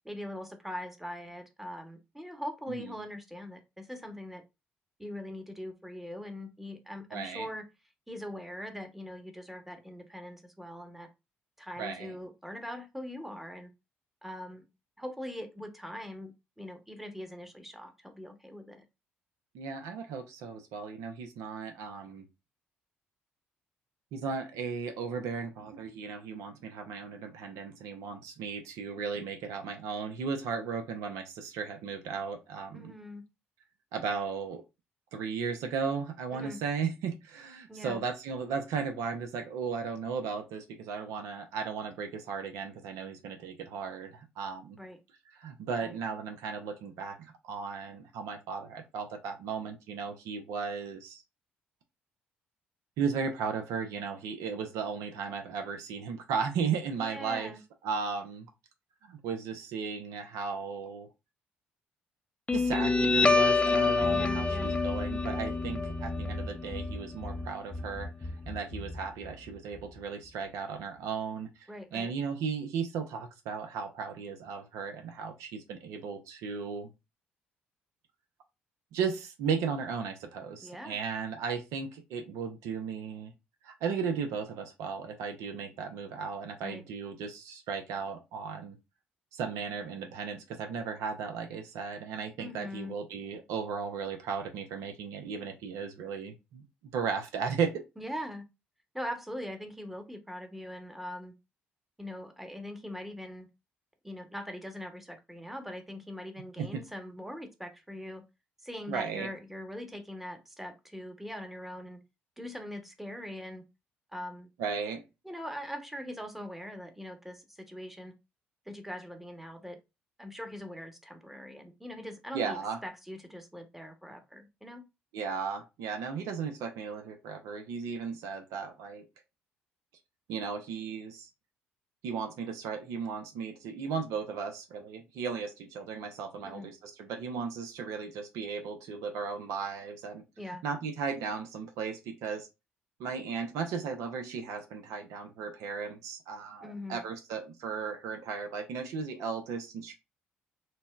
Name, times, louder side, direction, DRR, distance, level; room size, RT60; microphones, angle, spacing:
voice 1, 0.0-4.4 5.0-7.6 8.1-11.1 11.6-13.7 14.2-14.6 15.0-18.8 32.7-33.2 36.3-36.6 37.7-38.0 44.8-45.0 45.8-46.0 57.0-57.6 64.1-64.7 71.7-72.1 80.6-81.0 86.6-86.8 92.4-92.9 98.0-98.5 98.9-101.3 102.0-103.5 104.0-108.2 108.6-112.0 112.4-113.6 114.1-114.5 115.2-118.1 118.7-119.8 120.2-124.8 136.4-136.7 140.4-140.6 146.6-147.0, left 1 dB, 5° right, 5 dB, 0.9 m, -42 dB
voice 2, 7.1-7.5 11.8-12.1 19.5-22.2 24.1-32.9 33.9-34.6 35.1-44.8 45.4-51.2 53.0-57.5 57.8-58.5 59.0-61.1 62.5-71.5 71.9-76.9 78.9-83.3 83.6-88.8 89.3-96.6 96.9-97.8 106.6-106.8 108.9-109.3 114.6-115.0 122.3-122.8 125.1-129.0 130.3-131.3 132.0-140.2 140.6-142.5 143.0-149.9, right 6 dB, 70° right, 6 dB, 0.5 m, -36 dB
Guitar, 62.5-69.5, left 3 dB, 15° left, 0.4 m, -28 dB
4.0 x 2.0 x 2.3 m, 0.25 s
hypercardioid pair, 50°, 6 cm